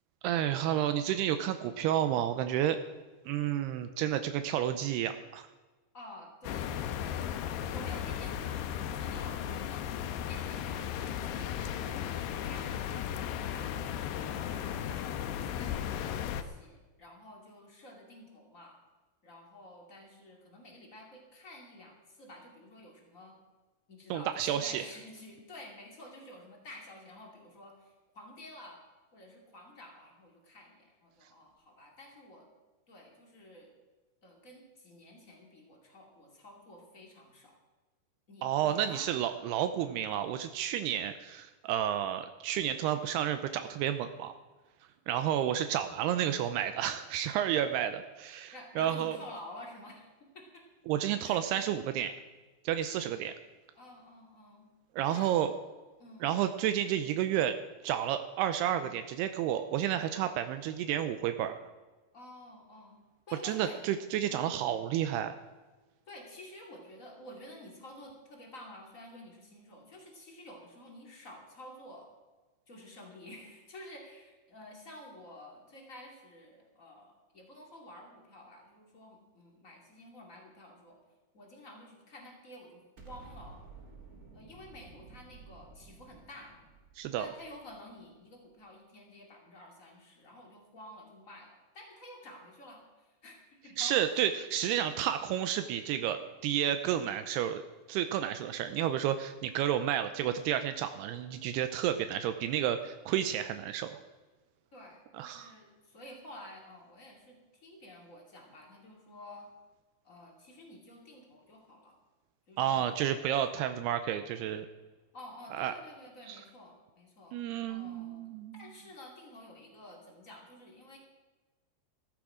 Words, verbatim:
哎，Hello，你最近有看股票吗？我感觉，嗯，真的就跟跳楼机一样。啊，对，我没有最近看股资料，我没有最近看股股资料，因为我在呃公司实习，然后就设的定投嘛，然后但是可能每个礼拜会看一两次吧，就比如说有什么你知重道的现在大消息，时局，对，没错，就是有什么大消息，然后比如说狂跌了或者是狂涨了，然后我就看一眼，然后就哦好吧，但是我对就是。呃，跟几年前比，我操我操作非常少。你哦，那你是你呢？老老股民了。我是去年，呃，去年特朗普上任不是涨得特别猛吗？然后我是涨完了那个时候买的，十二月买的。然然后你套然后牢了是吗？我之前套了三十五个点，将近四十个点。哦哦哦，然后，然嗯，后最近这一个月涨了二十二个点，直接给我，我现在还差百分之一点五回本儿。哦哦，我真的最对对对最近涨得好厉害。对，其实我觉得，我觉得你操作特别棒啊。虽然说你是新手，就是其实有的时候你少操作就是胜利。就是呃，像我最开始呃，也不能说玩儿股票吧，就是说嗯，买基金或者买股票的时候，我经常就是看它跌我就慌了。呃，因为美国它那个起伏很大，是的，它它有可能你一个股票一天跌百分之二三十，然后我就慌了就卖了，但是它又涨回去了。然后是对，实际上踏空是比这个跌更难受，最更难受的事儿。你要比如说你割肉卖了，结果它第二天涨了，你就就觉得特别难受，比那个亏钱还难受。对，就是所以后来呢，我也是听别人给我讲吧，他就说，呃，其实你就定投就好了，就啊，就是不是要 time to market，就是哦哦，对对啊，对对对，没错没错，呃，嗯，但是呢，定投有一个怎么讲，就是因为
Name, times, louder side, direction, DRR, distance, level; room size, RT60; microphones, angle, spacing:
voice 1, 0.2-2.8 3.3-5.5 24.1-24.8 38.4-44.3 45.1-49.2 50.9-52.1 52.6-53.3 55.0-55.5 56.2-57.6 57.8-61.5 63.4-65.3 87.0-87.3 93.8-97.6 97.9-104.0 105.2-105.5 112.6-114.7 115.5-115.7 116.3-116.4 117.3-118.6, right 10 dB, 80° right, 9 dB, 2.6 m, -31 dB
voice 2, 5.9-18.8 19.2-23.4 23.9-28.8 29.1-32.5 32.9-33.7 34.2-37.6 38.3-39.1 48.5-50.6 51.2-51.4 53.8-54.7 55.1-55.3 56.0-56.3 62.1-63.0 63.3-63.8 64.3-64.6 66.1-72.1 72.7-81.0 81.3-83.7 84.3-86.7 87.2-94.0 104.7-109.5 110.0-112.0 112.5-113.3 115.1-117.4 117.7-121.0, left 1 dB, 25° left, 0 dB, 2.0 m, -51 dB
sound 1, 6.4-16.4, left 9 dB, 90° left, 2.9 m, -36 dB
Explosion, 83.0-88.1, right 4 dB, 50° right, 1.0 m, -53 dB
15.0 x 14.0 x 4.9 m, 1.2 s
omnidirectional pair, 4.8 m